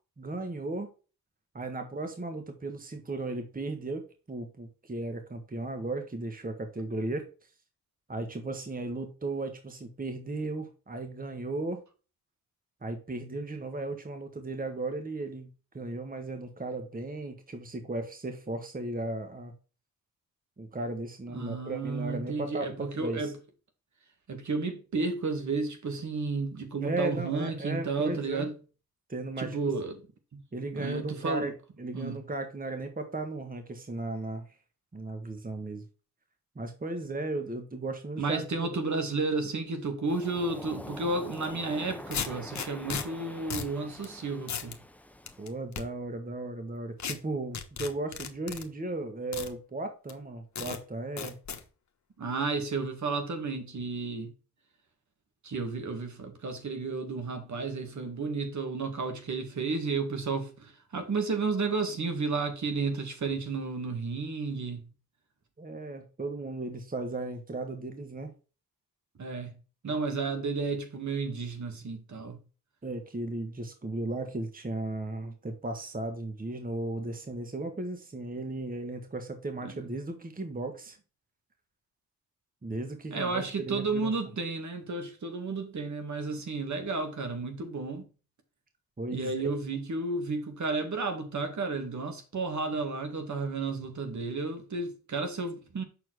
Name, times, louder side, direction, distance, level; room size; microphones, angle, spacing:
voice 1, 0.2-0.9 1.5-7.2 8.1-11.8 12.8-19.5 20.6-23.3 26.8-28.5 29.1-29.6 30.5-31.5 31.8-34.5 34.9-35.8 36.5-38.7 45.4-51.4 65.6-68.3 72.8-81.0 82.6-84.1 89.0-89.3, right 2 dB, 25° right, 1.5 m, -36 dB
voice 2, 21.3-23.3 24.3-28.5 29.4-30.0 30.7-31.5 31.9-32.2 38.2-44.8 52.2-54.3 55.4-64.9 69.2-69.6 69.8-72.4 83.1-88.1 89.1-95.8, right 3 dB, 50° right, 2.0 m, -32 dB
Waves surf, 40.1-45.5, left 1 dB, 5° left, 0.7 m, -45 dB
sound 1, 41.3-41.5 42.1-43.0 43.5-43.7 44.0-44.1 44.5-44.8 45.3-45.8 47.0-47.1 47.5-48.6 49.3-49.5 50.1-50.2 50.6-50.8 51.2-51.6, left 7 dB, 50° left, 1.3 m, -35 dB
6.9 x 4.5 x 4.7 m
cardioid pair, 65°, 36 cm